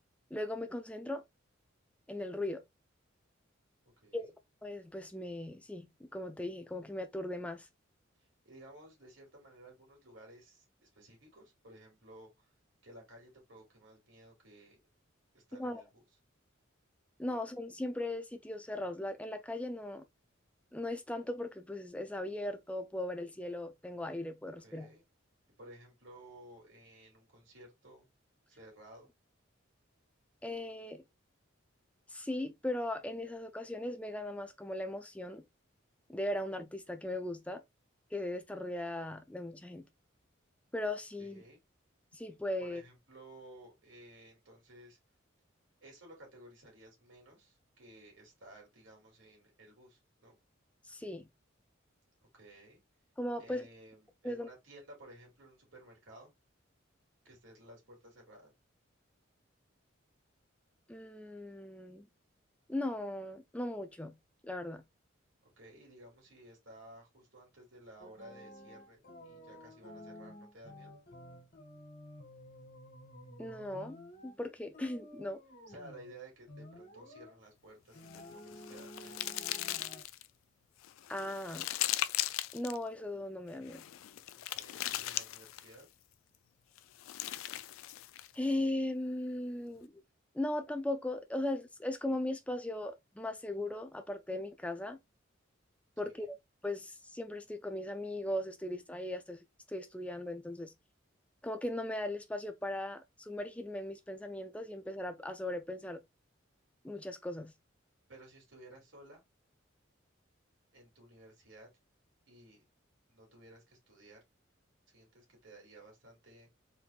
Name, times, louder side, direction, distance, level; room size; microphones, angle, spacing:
voice 1, 0.3-1.2 2.1-2.6 4.1-4.3 4.6-7.7 15.5-15.8 17.2-20.1 20.7-24.9 30.4-31.0 32.1-35.5 36.1-37.6 38.1-39.9 40.7-41.4 42.1-42.8 50.8-51.3 53.2-53.7 54.2-54.5 60.9-62.1 62.7-64.1 64.4-64.8 73.4-74.0 74.2-75.4 81.1-81.7 82.5-83.8 88.3-90.0 90.3-95.0 96.0-96.4 96.6-100.7 101.4-106.0 106.8-107.5, left 1 dB, 5° left, 0.5 m, -38 dB
voice 2, 3.8-4.3 8.2-12.5 12.8-14.8 15.3-16.1 24.6-25.0 25.6-28.1 28.5-29.1 41.2-41.6 42.6-45.0 45.8-50.4 52.2-52.8 53.4-56.3 57.2-58.5 65.4-71.0 75.7-79.3 84.3-85.9 96.0-96.3 108.1-109.2 110.7-111.7 112.3-112.6 113.1-114.2 114.9-116.5, right 1 dB, 65° right, 2.5 m, -56 dB
sound 1, 68.0-74.4 74.7-76.2 76.5-77.4 77.9-80.0, left 1 dB, 45° left, 1.6 m, -52 dB
sound 2, 78.0-80.3 80.8-82.8 83.7-85.8 86.8-88.3, left 14 dB, 85° left, 0.3 m, -38 dB
4.3 x 3.5 x 2.3 m
head